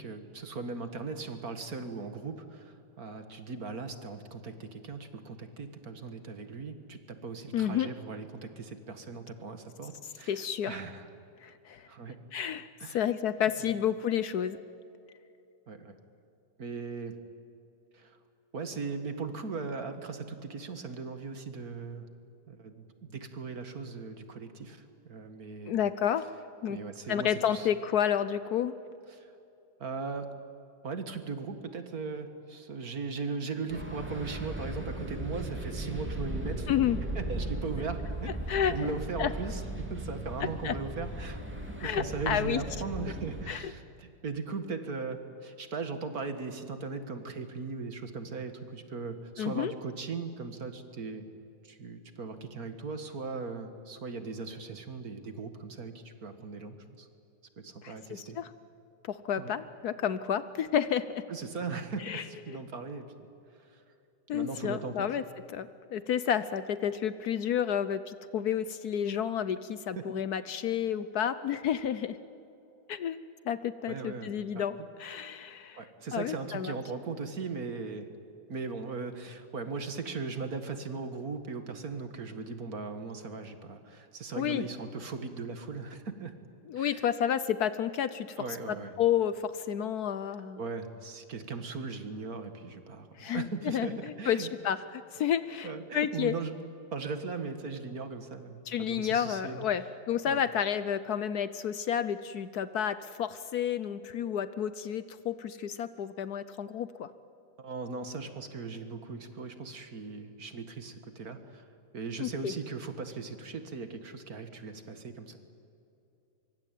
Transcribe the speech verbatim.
que ce soit même internet, si on parle seul ou en groupe, heu, tu te dis, bah, là, si tu as envie de contacter quelqu'un, tu peux le contacter, tu as pas besoin d'être avec lui. Tu tu as pas aussi le Mmh trajet mh. pour aller contacter cette personne en tapant à sa porte. C'est sûr. Ouais. C'est vrai que ça facilite beaucoup les choses. Ouais, ouais. Mais ouais, c'est mais pour le coup, heu, à grâce à toutes tes questions, ça me donne envie aussi de, heu, d'explorer la chose, heu, du collectif. Heu, mais D'accord. Donc mais ouais, c'est tu moi, aimerais c'est plus tenter quoi alors du coup? Heu, ouais, les trucs de groupe peut-être, heu, ce j'ai j'ai le j'ai le livre pour apprendre le chinois, par exemple, à côté de moi, ça fait six mois que je dois m'y mettre. Mmh mh. Je l'ai pas ouvert. On me l'a offert en plus. Ça va faire un an qu'on me l'a offert. Je savais que Ah je voulais oui. apprendre. Et du coup, peut-être, heu, je sais pas, j'entends parler des sites internet comme Preply ou des choses comme ça, des trucs où tu peux soit Mmh avoir du mh. coaching, comme ça tu t'es tu tu peux avoir quelqu'un avec toi, soit, heu, soit il y a des associations, des des groupes comme ça avec qui tu peux apprendre des langues, je pense. Ça peut être sympa Bah, à c'est tester. sûr. Pourquoi Ouais. pas? Tu vois, comme quoi. Ouais, c'est ça. Il suffit d'en parler et puis C'est maintenant, faut sûr. mettre en Non place. mais c'est top. C'est ça, ça peut être le plus dur, heu, bah, puis trouver aussi les gens avec qui ça pourrait matcher ou pas. Ça va peut-être pas Ouais, être le ouais, plus ouais, évident. ouais. C'est ça Ah que oui, c'est un ça truc qui rentre marche. en compte aussi, mais mais bon, heu, ouais, moi, je sais que je je m'adapte facilement au groupe et aux personnes, donc heu, je me dis: «Bon, bah, au moins ça va, j'ai pas» c'est c'est vrai qu'il y en a, ils Oui. sont un peu phobiques de la foule. Oui, toi ça va, c'est pas ton cas, tu te Ouais, forces ouais, pas ouais. trop, heu, forcément à Ouais, si quelqu'un me saoule, je l'ignore et puis je pars. Ouais, tu pars. C'est Ouais. Ou non, je OK. enfin, je reste là, mais tu sais, je l'ignore comme ça, Tu pas besoin de se l'ignores, soucier. heu, ouais. Donc ça Ouais. va, tu arrives quand même à être sociable et tu tu as pas à te forcer non plus ou à te motiver trop plus que ça pour vraiment être en groupe, quoi. Non, non, ça, je pense que j'ai beaucoup exploré. Je pense que je suis je maîtrise ce côté-là et je sais aussi OK. qu'il faut pas se laisser toucher, tu sais, il y a quelque chose qui arrive, tu laisses passer comme ça.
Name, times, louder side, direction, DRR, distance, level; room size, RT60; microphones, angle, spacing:
voice 1, 0.0-11.1 11.9-12.2 12.8-13.1 13.6-13.7 15.7-16.0 16.6-17.2 17.9-18.2 18.5-22.1 22.5-25.8 26.7-27.7 29.1-29.3 29.8-30.3 30.8-36.7 37.1-38.3 38.7-39.6 39.9-41.4 41.8-51.3 51.6-57.1 57.6-58.4 59.4-59.5 61.3-63.3 63.6-63.8 64.3-65.2 70.0-70.1 73.9-74.7 75.8-78.1 78.5-86.3 86.8-87.1 88.4-88.9 90.6-94.5 95.6-96.5 96.9-99.7 100.3-100.4 107.6-111.6 111.9-115.4, right 4 dB, 55° right, 8 dB, 2.2 m, -38 dB
voice 2, 7.5-7.9 10.3-10.7 11.4-11.9 12.3-12.7 12.9-14.6 25.7-26.3 26.6-26.8 27.1-28.7 36.7-37.0 38.5-39.3 40.6-40.7 41.8-42.6 43.5-43.6 49.4-49.7 57.8-58.5 59.1-61.0 62.1-62.6 64.3-65.2 65.5-72.2 72.9-73.2 73.5-75.8 76.1-76.7 84.4-84.7 86.7-88.3 89.0-90.6 93.2-96.4 98.7-107.1 112.2-112.5, left 9 dB, 65° left, 14 dB, 1.2 m, -30 dB
sound 1, 33.7-43.4, right 1 dB, 5° right, 3.0 m, -37 dB
24.0 x 24.0 x 9.2 m, 2.8 s
omnidirectional pair, 1.9 m